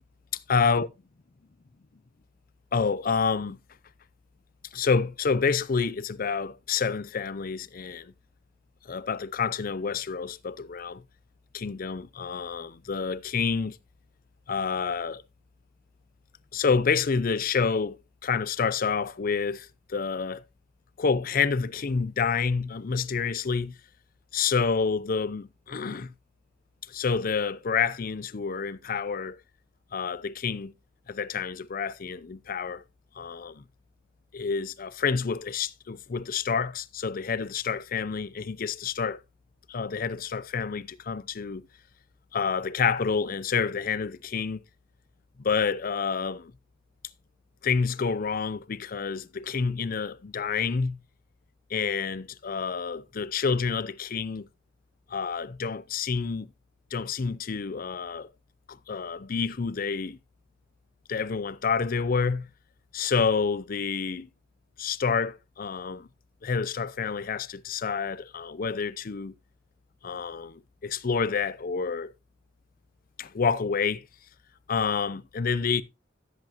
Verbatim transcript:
Uh, oh, um, so so basically, it's about seven families in uh, about the continent of Westeros, about the realm kingdom. Um, the king. Uh, so basically, the show kind of starts off with the quote hand of the king dying uh, mysteriously. So the so the Baratheons who are in power, uh, the king at that time is a Baratheon in power. Um, is uh, friends with a, with the Starks, so the head of the Stark family, and he gets the Stark, uh, the head of the Stark family, to come to uh, the capital and serve the hand of the king. But um, things go wrong because the king ended up dying, and uh, the children of the king uh, don't seem don't seem to uh, uh, be who they that everyone thought they were. So the Stark um, head of the Stark family has to decide uh, whether to um, explore that or walk away. Um, and then the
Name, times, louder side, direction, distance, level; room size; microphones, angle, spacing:
voice 1, 0.5-0.9 2.7-3.6 4.7-8.1 8.8-11.0 11.5-13.8 14.5-15.2 16.5-20.4 21.0-23.7 24.3-26.1 26.9-29.4 29.9-30.7 31.1-32.8 33.2-33.6 34.3-39.2 39.7-41.6 42.3-44.6 45.4-46.5 47.6-51.0 51.7-54.5 55.1-56.5 56.9-58.3 58.7-60.2 61.1-62.5 62.9-64.3 64.8-66.1 66.4-69.3 70.0-72.1 73.2-74.1 74.7-75.8, left 5 dB, 45° left, 0.5 m, -28 dB
13.5 x 7.7 x 2.9 m
head